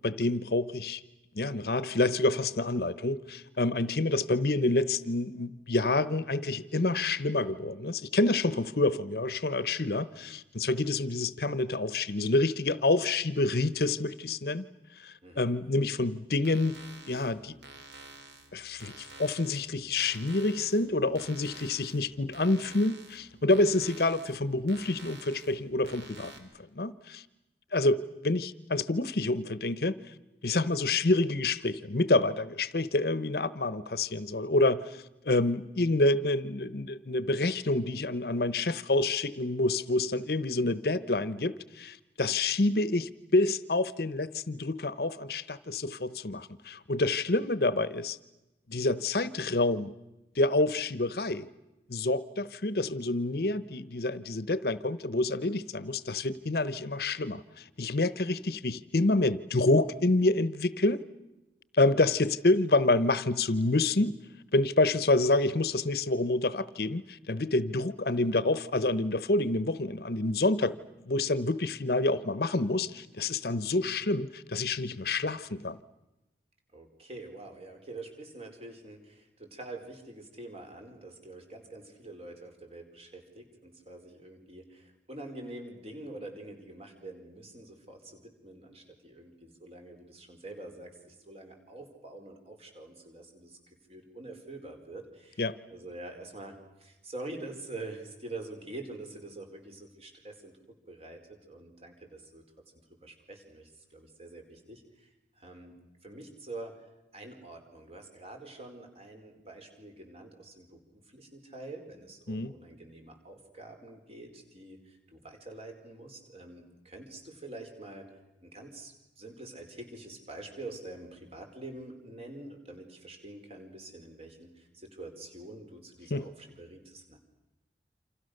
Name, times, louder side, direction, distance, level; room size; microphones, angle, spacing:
voice 1, 0.0-1.0 1.3-14.7 15.0-16.8 17.1-17.5 18.5-26.5 26.7-27.2 27.7-30.0 30.4-48.2 48.7-49.9 50.4-51.5 51.9-61.0 61.7-64.1 64.5-70.8 71.1-75.8 95.4-95.6 112.3-112.5 126.1-126.2, left 2 dB, 60° left, 0.9 m, -28 dB
voice 2, 15.2-15.5 76.7-93.6 93.9-100.5 100.9-102.4 103.0-105.1 105.3-105.8 106.0-106.7 107.1-110.8 111.1-118.1 118.4-127.2, right 2 dB, 35° right, 4.7 m, -46 dB
sound 1, 16.4-26.4, right 3 dB, 85° right, 4.1 m, -50 dB
28.5 x 27.0 x 6.6 m
head